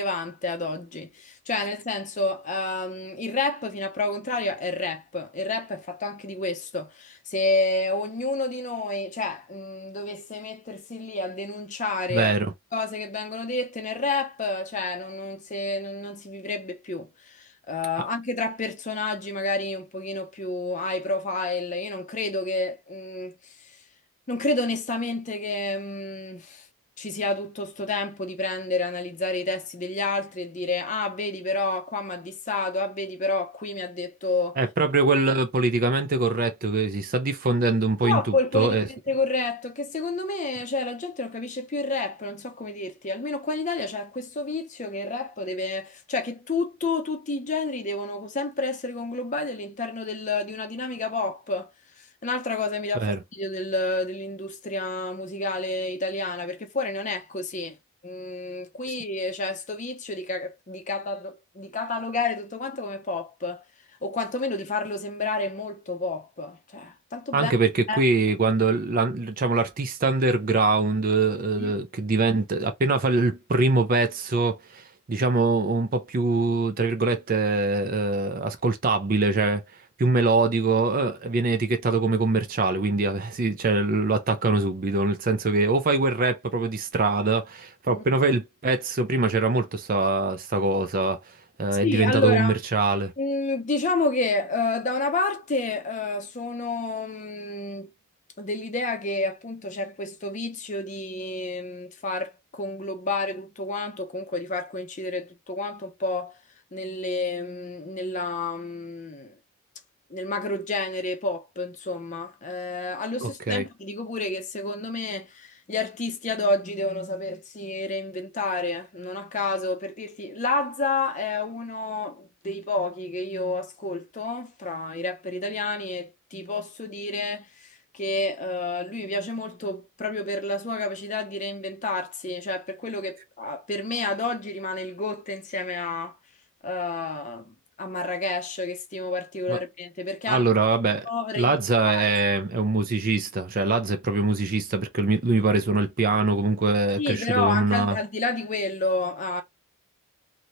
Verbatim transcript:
rilevante ad oggi. Cioè, nel senso, ehm, il rap fino a prova contraria è rap. Il rap è fatto anche di questo. Se ognuno di noi, cioè, mh, dovesse mettersi lì a denunciare Vero. cose che vengono dette nel rap, cioè, non, non si, non- non si vivrebbe più. Eh, Ah, anche tra personaggi magari un pochino più high profile. Io non credo che, mh, non credo onestamente che, mh, ci sia tutto sto tempo di prendere, analizzare i testi degli altri e dire, ah, vedi però qua mi ha dissato, ah, vedi però qui mi ha detto... È proprio quel politicamente corretto che si sta diffondendo un po' in Troppo il tutto. E politicamente corretto, che secondo me, cioè, la gente non capisce più il rap, non so come dirti. Almeno qua in Italia c'è questo vizio che il rap deve, cioè che tutto, tutti i generi devono sempre essere conglobati all'interno del- di una dinamica pop. Un'altra cosa che mi dà vero. fastidio del- dell'industria musicale italiana, perché fuori non è così. Mm, qui c'è sto vizio di, ca- di catalo- di catalogare tutto quanto come pop, o quantomeno di farlo sembrare molto pop. Cioè, tanto Anche bello. perché qui quando la- diciamo, l'artista underground Mhm. eh, che diventa appena fa il primo pezzo, diciamo un po' più tra virgolette eh, ascoltabile, cioè più melodico, eh, viene etichettato come commerciale, quindi eh, sì, cioè, lo attaccano subito, nel senso che o fai quel rap proprio di strada, però appena fai il pezzo, prima c'era molto sta, sta cosa, eh, è Sì, diventato allora, commerciale. mm, diciamo che eh, da una parte eh, sono mm, dell'idea che appunto c'è questo vizio di mm, far conglobare tutto quanto, o comunque di far coincidere tutto quanto un po' nelle, mm, nella, mm, nel macro genere pop, insomma. Eh, allo stesso Ok. tempo ti dico pure che secondo me gli artisti ad oggi devono sapersi reinventare, non a caso, per dirti, Lazza è uno dei pochi che io ascolto tra i rapper italiani e ti posso dire che eh, lui mi piace molto proprio per la sua capacità di reinventarsi, cioè per quello che ah, per me ad oggi rimane il GOAT insieme a, eh, a Marracash, che stimo Ma particolarmente, perché hanno allora, vabbè, saputo Lazza reinventarsi. è, è un musicista, cioè Lazza è proprio musicista perché lui, lui mi pare suona il piano, comunque è Sì, cresciuto però con anche al, una... al di là di quello, ah,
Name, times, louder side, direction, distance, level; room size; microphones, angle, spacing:
voice 1, 0.0-12.3 12.7-23.5 24.3-26.6 27.0-34.6 38.0-51.7 52.2-57.8 58.0-63.6 64.0-67.5 67.9-68.0 71.6-71.7 87.9-88.0 91.8-92.6 93.2-97.9 98.4-106.4 106.7-109.4 110.1-136.1 136.6-140.4 141.1-141.6 141.8-142.1 147.0-149.4, left 3 dB, 35° left, 0.6 m, -29 dB
voice 2, 12.1-12.5 34.6-38.8 53.0-53.2 67.3-79.6 80.0-91.2 91.6-93.1 113.2-113.7 139.5-139.6 140.3-141.1 141.4-148.0, right 3 dB, 40° right, 0.4 m, -23 dB
2.8 x 2.7 x 3.0 m
head